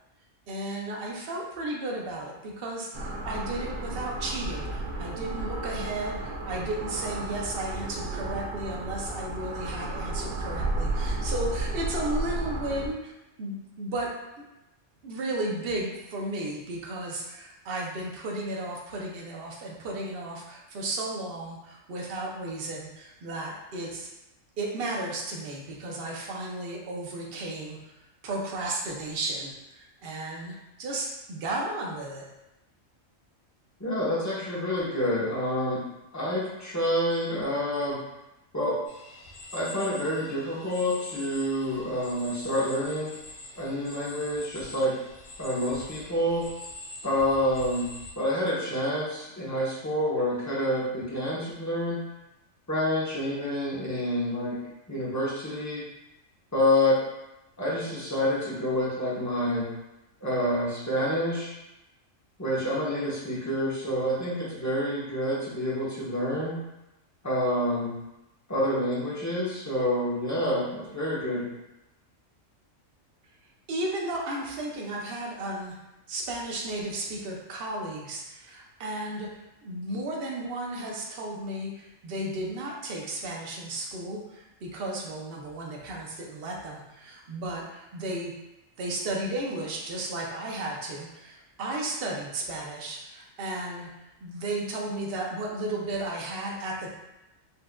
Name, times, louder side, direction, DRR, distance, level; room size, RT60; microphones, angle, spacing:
voice 1, 0.5-13.1 13.4-14.1 14.4-14.5 15.0-24.1 24.6-27.8 28.2-32.3 73.7-75.8 76.1-79.3 79.6-88.3 88.8-93.9 94.2-96.9, right 1 dB, 55° right, -1 dB, 0.7 m, -34 dB
sound 1, 2.9-12.9, right 2 dB, 90° right, 1.0 m, -33 dB
voice 2, 33.8-35.8 36.1-38.0 38.5-38.8 39.5-43.1 43.6-45.0 45.4-46.5 47.0-47.9 48.2-52.0 52.7-54.6 54.9-55.8 56.5-57.0 57.6-59.7 60.2-61.5 62.4-66.6 67.2-67.9 68.5-71.4, left 1 dB, 15° left, -8 dB, 0.6 m, -28 dB
sound 2, 38.9-48.1, left 2 dB, 70° left, 0.3 m, -44 dB
4.1 x 2.4 x 2.2 m, 0.94 s
omnidirectional pair, 1.3 m